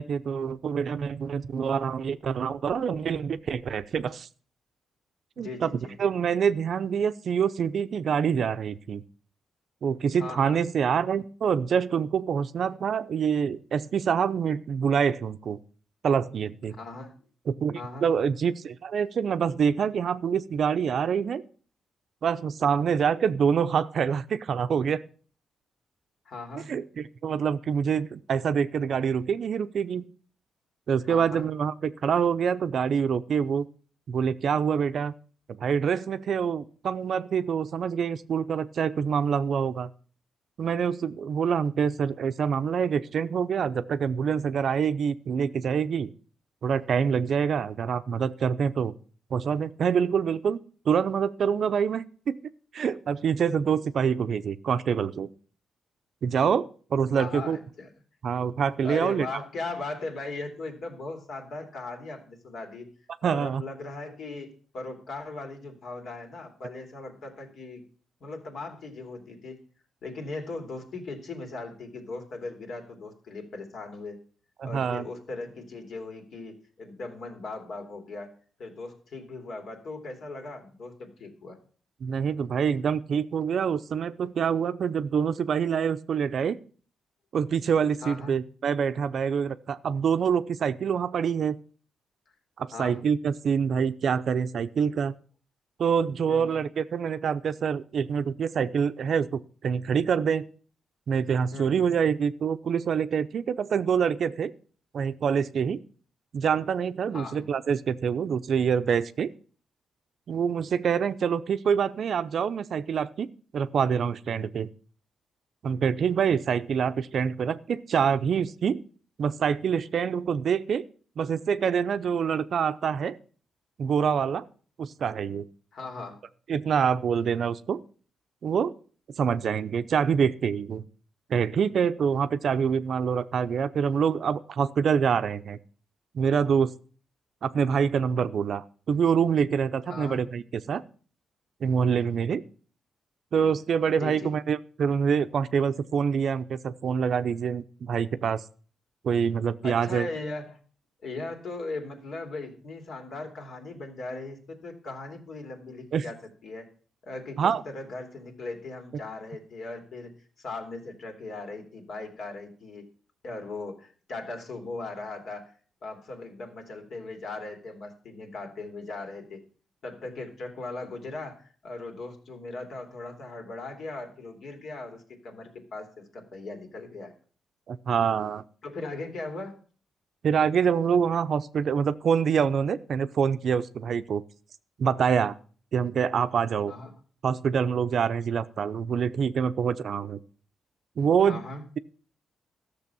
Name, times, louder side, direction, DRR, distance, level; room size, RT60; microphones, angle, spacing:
voice 1, 0.0-4.3 5.4-9.0 9.8-15.6 16.0-16.8 17.5-21.4 22.2-25.0 26.7-30.0 30.9-33.7 34.1-35.1 35.5-39.9 40.6-46.1 46.6-48.9 49.3-50.6 50.9-52.4 52.7-55.3 56.2-57.6 58.2-59.3 63.2-63.6 74.6-75.0 82.0-86.6 87.3-91.6 92.6-95.1 95.8-100.5 101.1-104.5 104.9-105.8 106.3-109.3 110.3-113.3 113.5-114.7 115.6-118.8 119.2-120.8 121.2-123.2 123.8-124.4 124.8-125.5 126.5-127.8 128.4-128.8 129.2-130.8 131.3-135.6 136.1-136.7 137.4-140.8 141.6-142.4 143.3-148.4 149.0-150.1 155.9-156.0 157.4-157.6 177.7-178.4 180.2-184.2 184.8-185.4 185.7-186.7 187.2-190.2 191.0-191.4, right 7 dB, 55° right, 13 dB, 0.6 m, -26 dB
voice 2, 5.4-5.9 10.1-10.6 16.8-17.1 17.7-18.1 26.2-26.7 31.1-31.4 57.1-57.9 58.8-62.9 63.2-67.8 68.2-69.6 70.0-74.2 74.6-78.3 78.6-81.6 88.0-88.3 92.7-93.0 96.3-96.6 101.5-101.8 107.1-107.4 125.7-126.2 139.9-140.2 143.9-144.3 149.6-150.6 151.0-156.7 157.0-162.8 163.2-165.5 165.8-169.4 169.8-177.1 178.6-179.6 186.7-186.9 191.2-191.6, left 3 dB, 60° left, 4 dB, 2.9 m, -38 dB
13.5 x 6.8 x 6.9 m, 0.41 s
cardioid pair, 135°, 0 cm